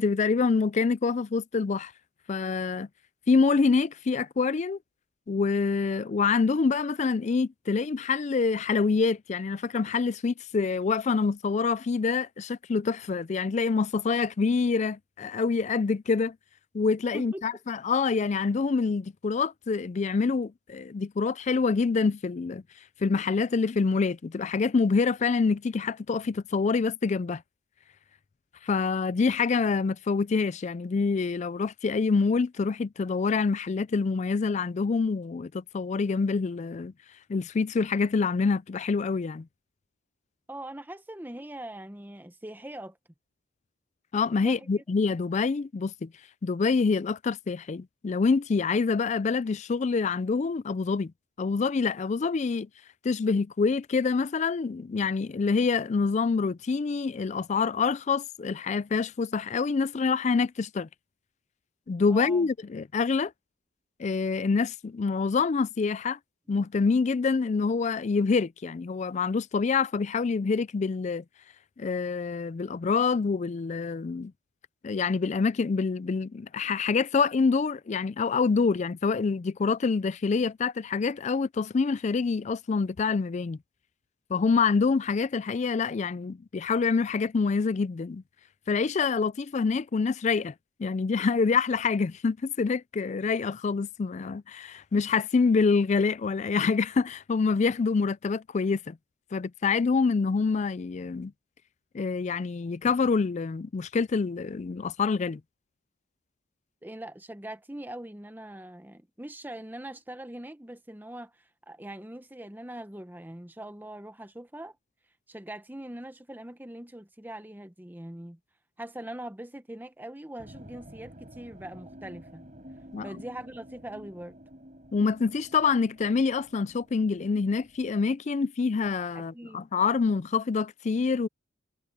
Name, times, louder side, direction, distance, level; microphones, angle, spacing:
voice 1, 0.0-1.9 2.3-2.9 3.3-4.8 5.3-16.4 16.7-22.6 23.0-27.4 28.6-36.9 37.3-39.5 44.1-46.1 46.4-51.1 51.4-52.7 53.0-60.9 61.9-63.3 64.0-66.2 66.5-71.2 71.8-74.3 74.8-83.6 84.3-88.2 88.7-90.5 90.8-99.0 99.3-101.3 101.9-105.4 122.9-123.1 124.9-131.3, left 4 dB, 35° left, 0.3 m, -26 dB
voice 2, 17.1-17.6 40.5-43.0 44.4-44.7 62.1-62.5 106.8-114.8 115.3-118.4 118.8-122.4 123.0-124.4 129.1-129.7, right 1 dB, 10° right, 0.9 m, -42 dB
sound 1, 120.4-127.9, equal, 35° right, 5.7 m, -50 dB
head